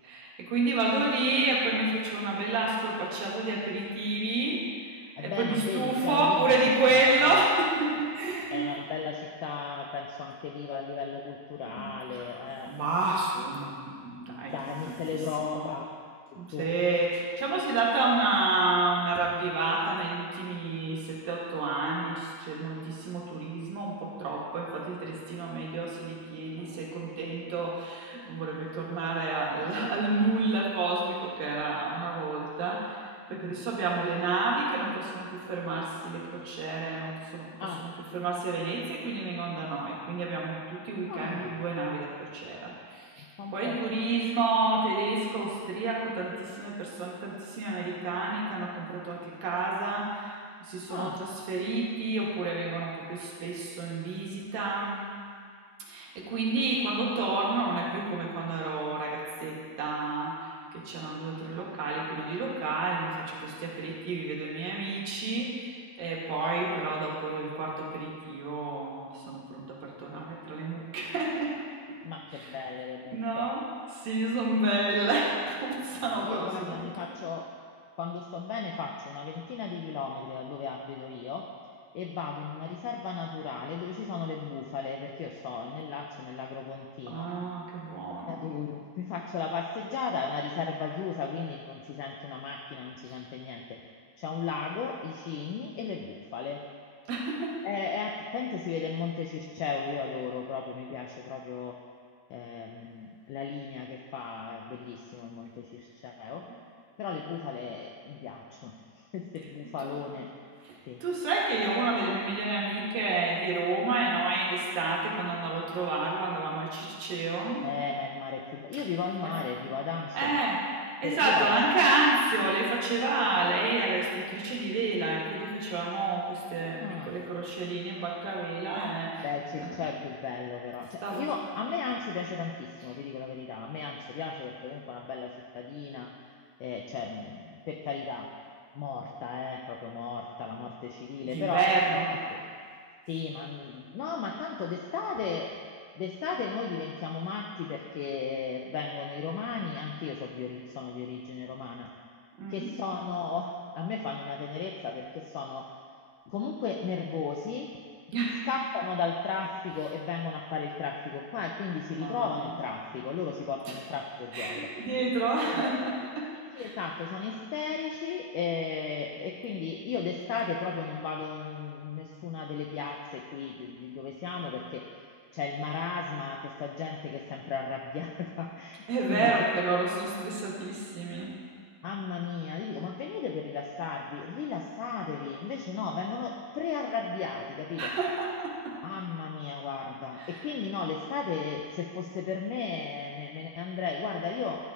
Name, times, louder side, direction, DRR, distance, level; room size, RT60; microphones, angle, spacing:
voice 1, 0.0-4.6 4.8-8.8 11.6-15.0 15.4-15.7 16.4-37.5 37.8-43.3 43.5-55.0 55.8-71.6 71.9-72.0 72.3-72.5 73.1-73.6 73.9-77.2 87.1-88.4 97.1-97.6 109.8-110.0 110.6-117.7 119.2-119.3 120.1-120.6 121.0-129.3 129.6-129.7 131.0-131.3 141.2-142.1 152.4-152.7 158.1-158.4 161.9-162.2 163.7-163.8 164.3-166.3 166.5-166.8 178.9-181.3 187.8-188.8 190.2-190.4, right 3 dB, 65° right, -3 dB, 3.2 m, -30 dB
voice 2, 5.2-6.5 6.9-7.4 8.5-12.8 14.5-15.9 16.3-16.7 33.3-33.6 37.6-37.9 41.1-41.6 43.4-43.8 50.9-51.2 72.0-73.5 76.0-77.5 78.0-81.5 81.9-87.3 88.1-93.8 94.2-96.6 97.6-101.8 102.3-106.5 107.0-110.3 110.9-111.0 117.6-120.4 121.0-121.6 126.6-127.2 129.2-136.1 136.6-138.3 138.7-141.7 141.9-142.0 142.3-142.4 143.1-145.5 146.0-151.9 152.5-155.7 156.3-157.7 158.5-164.7 165.5-165.6 166.3-175.1 175.3-179.4 181.8-187.9 188.8-194.6, left 6 dB, 90° left, 2 dB, 1.8 m, -35 dB
12.5 x 11.5 x 3.5 m, 2.1 s
omnidirectional pair, 4.6 m